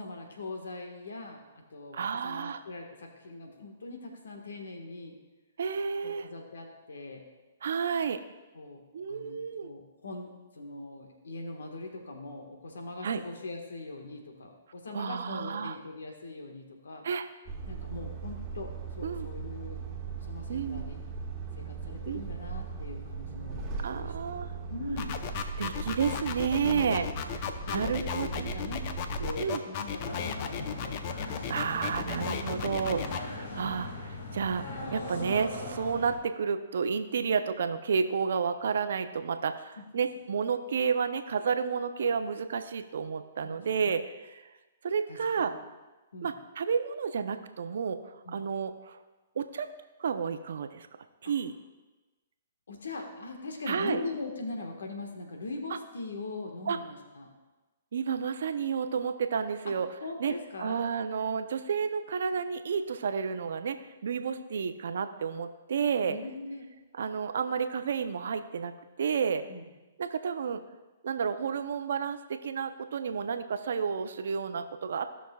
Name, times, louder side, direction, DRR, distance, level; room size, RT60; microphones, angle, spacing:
voice 1, 0.0-1.4 1.7-5.1 6.0-7.2 8.5-8.8 9.1-17.0 17.7-19.8 20.2-21.0 21.6-24.1 24.7-25.2 26.6-27.0 27.6-28.8 29.1-31.0 32.8-33.2 39.8-39.9 43.4-43.9 45.1-45.6 46.1-46.3 48.2-48.4 51.2-51.3 52.7-57.3 59.6-59.7 60.0-60.8 66.1-66.7 69.5-69.7, left 2 dB, 85° left, 2 dB, 1.4 m, -41 dB
voice 2, 1.9-2.6 5.6-6.3 7.6-8.2 8.9-9.7 13.0-13.2 14.9-15.8 17.0-17.2 19.0-19.3 20.5-20.8 22.1-22.2 23.8-24.5 25.6-27.1 27.4-28.5 29.4-29.6 31.5-33.0 33.5-34.6 34.9-44.4 44.8-45.5 46.2-48.0 48.3-49.0 49.4-49.7 50.0-50.9 51.2-51.5 53.7-54.0 56.7-56.8 57.9-59.9 60.2-60.3 60.6-63.8 64.0-66.2 66.9-68.7 69.0-69.4 70.0-70.6 71.0-75.1, right 6 dB, 70° right, 9 dB, 0.6 m, -31 dB
Truck, 17.5-29.4, right 5 dB, 20° right, 1.6 m, -39 dB
sound 1, 25.0-33.2, left 8 dB, 40° left, 0.6 m, -35 dB
sound 2, 30.0-36.2, left 2 dB, 60° left, 2.3 m, -39 dB
16.5 x 6.1 x 2.4 m, 1.2 s
hypercardioid pair, 135°, 0 cm